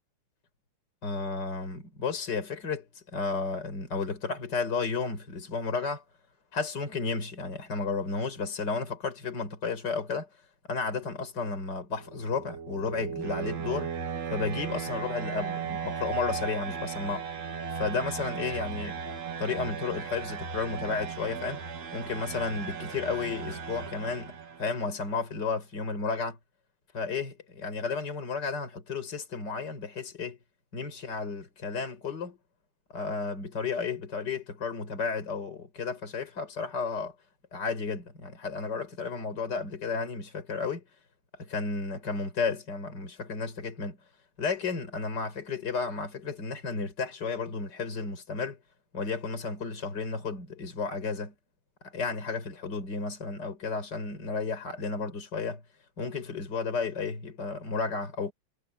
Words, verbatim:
آم، بص، هي فكرة آه، إن- أو الاقتراح بتاعي اللي هو يوم في الأسبوع مراجعة. حاسه ممكن يمشي، يعني احنا ما جربناهوش، بس لو أنا فكرت فيه بمنطقية شوية أو كده. أنا عادة أصلا لما بحفظ ربع والربع اللي عليه الدور، فبجيب أصلا الربع اللي قبله بقرأه مرة سريعة مش بسمعه. فده مثلا إيه يعني، طريقة من طرق الحفظ، تكرار متباعد شوية، فاهم؟ ممكن مثلا بالكتير قوي أسبوع كمان، فاهم؟ وأسمعه في اللي هو في يوم المراجعة. فايه يعني غالبا يوم المراجعة ده هنحط له سيستم معين، بحيث ايه نمشي على الكلام كله آه بطريقة ايه بطريقة تكرار متباعد او كده. فشايفها بصراحة عادي جدا يعني. ح- انا جربت تقريبا الموضوع ده قبل كده، يعني مش فاكر قوي. كان كان ممتاز يعني، مش فاكر ان انا اشتكيت منه. لكن انا مع فكرة ايه بقى مع فكرة ان احنا نرتاح شوية برضو من الحفظ المستمر. وليكن مثلا كل شهرين ناخد اسبوع اجازة، يعني حاجة في الحدود دي مثلا او كده، عشان نريح عقلنا برضو شوية. وممكن في الاسبوع ده بقى يبقى ايه يبقى مراجعة او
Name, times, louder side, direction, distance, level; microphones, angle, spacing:
voice 1, 1.0-6.0 6.5-10.3 10.7-13.9 14.3-17.3 17.7-19.0 19.4-21.6 21.9-26.4 26.9-30.4 30.7-32.4 32.9-37.1 37.5-40.8 41.4-44.0 44.4-48.6 48.9-51.3 51.8-55.6 56.0-58.3, left 4 dB, 35° left, 5.2 m, -33 dB
sound 1, 12.0-24.8, right 7 dB, 60° right, 3.6 m, -36 dB
omnidirectional pair, 3.5 m